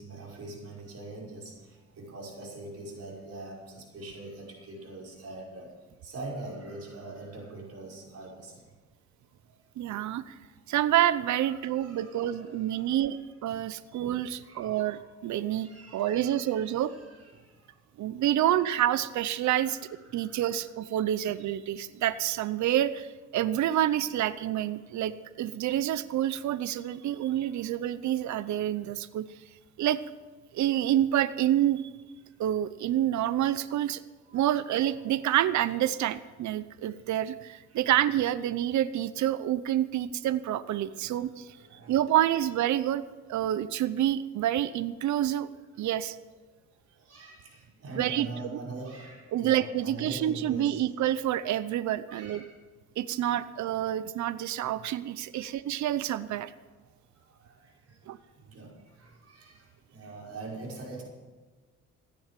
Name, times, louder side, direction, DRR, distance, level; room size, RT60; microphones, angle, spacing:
voice 1, 0.0-1.5 1.9-5.7 6.0-8.6 11.4-13.0 14.4-15.0 15.4-17.4 19.4-19.8 20.0-20.6 24.9-25.0 27.1-27.2 27.5-27.6 34.2-34.4 37.7-37.8 41.0-41.2 41.5-42.0 47.0-50.8 52.1-52.5 55.3-55.4 57.5-58.2 58.5-58.7 59.0-59.7 59.9-61.0, right 2 dB, 55° right, -2 dB, 5.7 m, -43 dB
voice 2, 9.8-10.3 10.7-16.9 18.0-19.8 20.1-25.1 25.4-29.2 29.8-30.0 30.5-31.9 32.4-34.0 34.3-41.6 41.9-43.0 43.3-45.5 45.8-46.2 47.9-48.3 49.3-52.4 53.0-56.5 58.1-58.2, right 12 dB, 70° right, 14 dB, 0.7 m, -28 dB
15.0 x 10.0 x 7.6 m, 1.3 s
cardioid pair, 90°, 30 cm